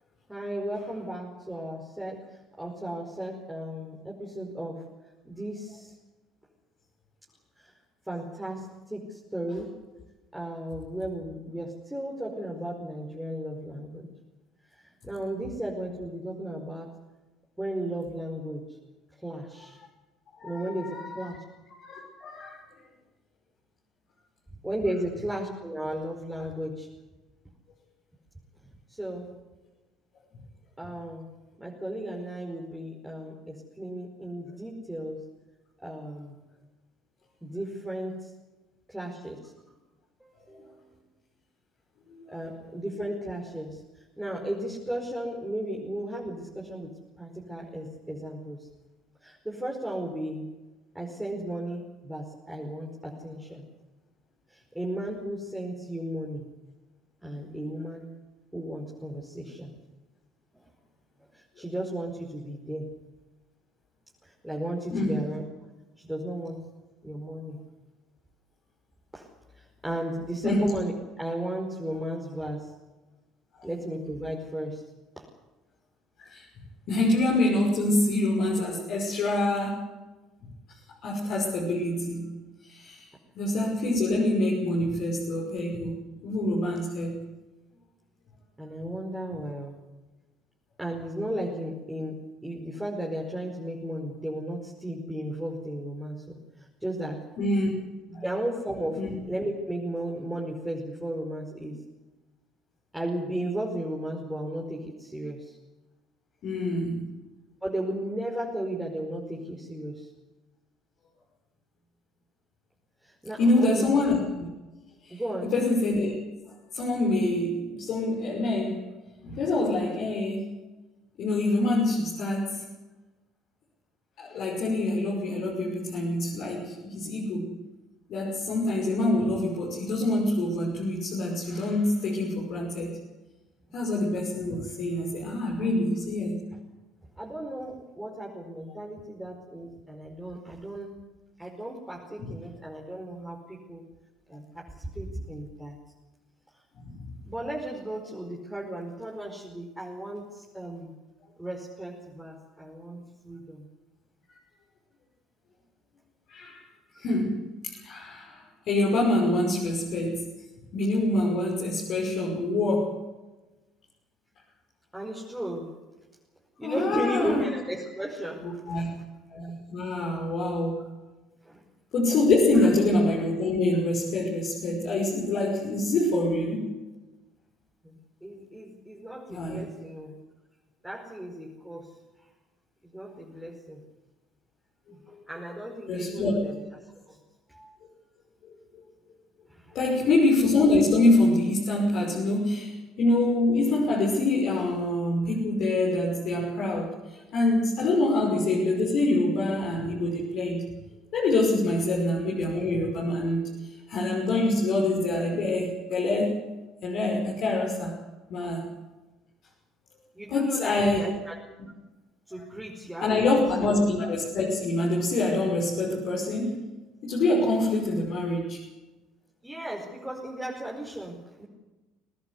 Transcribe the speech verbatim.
Hi, welcome back to our sec uh, to our sec um episode of this fantastic story. Uh, where we, we are still talking about Nigerian love language. Now, in this segment, we'll be talking about when love language clash. You know, when there's a clash, when there's a clash in our love language. So, um, my colleague and I will be um, explaining in details um, different clashes, uh, different clashes. Now, a discussion, maybe we'll have a discussion with practical ex- examples. The first one will be I send money, but I want attention. A man who sends you money and a woman who wants conversation. She just wants you to be there, like wants you to be around. She does not want your money. And the second one, I want romance verse. Let me provide first. Nigerian men often see romance as extra after stability. They'll say, please, oh, let me make money first, or pay you. Who romance help? And I wonder why. And it's not like in, in in the fact that they are trying to make money, they will not still be involved in romance. So just that their own form of let me make mon- money first before romance is I will be involved in romance, but I will not take it serious. But they will never tell you that they will not take you serious. You Now, know, there's okay, someone, go the on. person said that someone may, some uh, men, the person was like, hey, you know, if a man should start like telling you, I love you, I love you every time, it's like his ego. That sometimes a man will love you, but he doesn't want to overdo it so that you don't take him for granted. That's what the person was saying. I said, ah, really? You say yes. I don't know what type of mentality that is, and I don't, I don't, I don't partake in it, and I don't know how people uh, participate in that. But let's just go to the third one. The third one should be I want um, respect versus I want freedom. A Yoruba man wants respect. Benin woman wants expression. War. And it's true. You know, Benin women and expression. Wow, wow. But so this thing we're talking about Yoruba men, respect, respect. Are you, like, is it for real? It's, it's, it's not a Yeah. blessing. No. That thing is a curse. It's not a blessing. And I don't think they even know Respect. themselves first. Like maybe for someone that is coming from the eastern part, you know, you know, eastern part they see um people there that they are proud, and I don't know how they say it, but they say Yoruba and Igbo they blend. Let me just use myself now. Maybe I'm a Yoruba man, and, and I'm not used to all this. They are like, eh, bele, ele, akarasa, man. You do But know that in I Nigeria, to greet, you and have I to love my say, husband and respect him, and they'll say I don't respect the person. It will be a conflict in the marriage. yes, because in their tradition,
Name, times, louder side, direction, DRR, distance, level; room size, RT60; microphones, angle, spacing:
voice 1, 0.3-2.2 2.6-4.8 5.2-5.9 8.1-9.7 10.3-14.1 15.0-16.9 17.6-18.6 19.2-19.8 20.4-21.4 24.6-26.9 28.9-29.3 30.8-31.3 31.6-35.2 35.8-36.4 37.4-38.3 38.9-39.5 40.2-40.8 42.3-43.8 44.2-46.9 47.2-48.6 49.2-50.5 50.9-53.7 54.5-56.5 57.2-58.0 58.5-59.7 61.6-62.9 64.2-65.4 66.0-66.6 67.0-67.6 69.1-69.3 69.8-72.6 73.6-74.8 75.2-75.3 88.6-89.8 90.8-96.4 96.8-97.2 98.2-101.8 102.9-105.6 107.6-110.1 113.0-113.9 115.1-115.5 135.6-135.7 137.2-140.9 141.4-143.8 144.3-145.8 147.2-150.9 151.4-153.7 164.9-165.7 166.6-168.9 170.8-170.9 171.4-171.6 172.6-172.7 177.8-180.2 180.8-181.9 182.9-183.8 185.3-186.5 187.1-187.2 187.5-187.7 189.5-189.8 210.1-211.4 212.3-213.1 213.3-213.4 219.4-221.5, right 1 dB, 5° right, -2 dB, 5.0 m, -35 dB
voice 2, 20.4-21.2 21.8-22.6 42.3-42.4 64.9-65.2 70.4-70.7 76.2-76.4 76.9-79.8 81.0-82.4 82.7-83.0 83.4-87.2 97.4-97.7 98.1-98.2 98.9-99.1 106.4-107.1 113.4-114.5 115.4-116.1 116.7-118.9 119.2-120.5 121.2-122.7 124.2-127.5 128.1-133.0 133.7-136.4 142.2-142.4 156.3-156.6 157.0-160.2 160.7-163.0 166.6-167.4 168.4-168.9 169.3-170.8 171.9-176.7 179.3-179.6 185.1-185.2 185.9-186.3 189.7-192.7 193.0-196.9 197.3-200.7 201.1-203.5 203.9-206.4 206.8-208.0 208.3-208.7 210.3-211.1 213.0-216.6 217.0-218.6, left 2 dB, 50° left, -3 dB, 5.8 m, -25 dB
24.0 x 18.5 x 8.4 m, 1.1 s
figure-of-eight pair, 60°, 0 cm